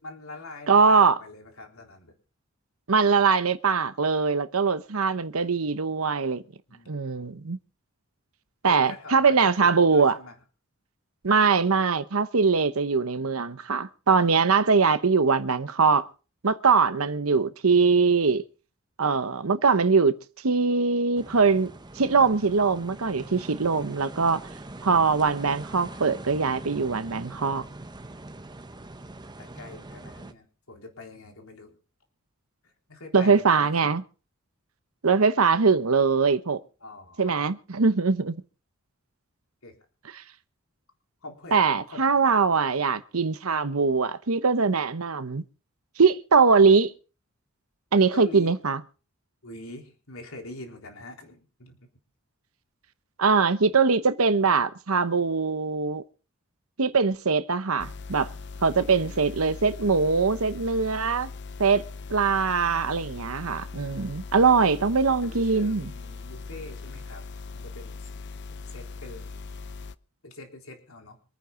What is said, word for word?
มันละลายในก็ปากไปเลยไหมครับตอนนั้นมันละลายในปากเลย แล้วก็รสชาติมันก็ดีด้วยอะไรอย่างเงี้ยอืมแต่แล้วถ้าเป็นแนวชาบูอ่ะไม่ไม่ถ้าฟินเลย์จะอยู่ในเมืองค่ะ ตอนเนี้ยน่าจะย้ายไปอยู่วันแบงคอกเมื่อก่อนมันอยู่ที่เอ่อเมื่อก่อนมันอยู่ที่เพิร์นชิดลมชิดลมเมื่อก่อนอยู่ที่ชิดลมแล้วก็พอวันแบงคอกเปิดก็ย้ายไปอยู่วันแบงคอกไปไกลขนาดนี้เนี่ยผมจะไปยังไงก็ไม่รู้ไม่เคยรไปถไฟเลยฟ้าไงรถไฟฟ้าถึงเลยโถอ๋อใช่ไหม โอเคครับขอบคุณแต่ขอบถ้าเราอ่ะอยากกินชาบูอ่ะพี่ก็จะแนะนำฮิโตริอันนี้เคยอุ้ยกินไหมคะอุ้ยไม่เคยได้ยินเหมือนกันฮะอ่าฮิโตริจะเป็นแบบชาบูที่เป็นเซตอะค่ะแบบเขาจะเป็นเซตเลยเซตหมูเซตเนื้อเซตปลาอะไรอย่างเงี้ยค่ะอืมอร่อยต้องไปลองกินมันจะเชิงบุฟเฟ่ต์ใช่ไหมครับมันจะเป็นเซตเป็นเป็นเซตเป็นเซตเอาเนาะ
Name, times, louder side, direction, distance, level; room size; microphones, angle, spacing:
voice 1, 0.0-2.1 6.7-7.0 8.7-9.4 9.6-10.3 16.9-17.5 23.3-24.0 29.4-31.8 32.6-33.9 36.8-37.5 39.6-39.8 41.2-42.0 48.0-48.5 49.4-51.8 58.8-59.2 64.3-67.3 67.5-69.5 70.2-71.2, left 2 dB, 75° left, 3.8 m, -44 dB
voice 2, 0.7-1.1 2.9-6.4 6.9-7.6 8.6-10.2 11.2-16.1 16.4-18.4 19.0-20.1 20.4-21.7 22.0-24.4 24.8-27.6 33.1-34.0 35.0-36.6 37.2-38.4 41.5-45.4 46.0-46.9 47.9-48.8 53.2-56.0 56.8-58.3 58.6-61.3 61.6-61.8 62.1-65.9, right 5 dB, 80° right, 0.9 m, -22 dB
sound 1, 21.2-30.3, right 2 dB, 20° right, 0.9 m, -43 dB
sound 2, 57.8-70.0, left 4 dB, 55° left, 0.7 m, -40 dB
25.5 x 9.5 x 3.8 m
head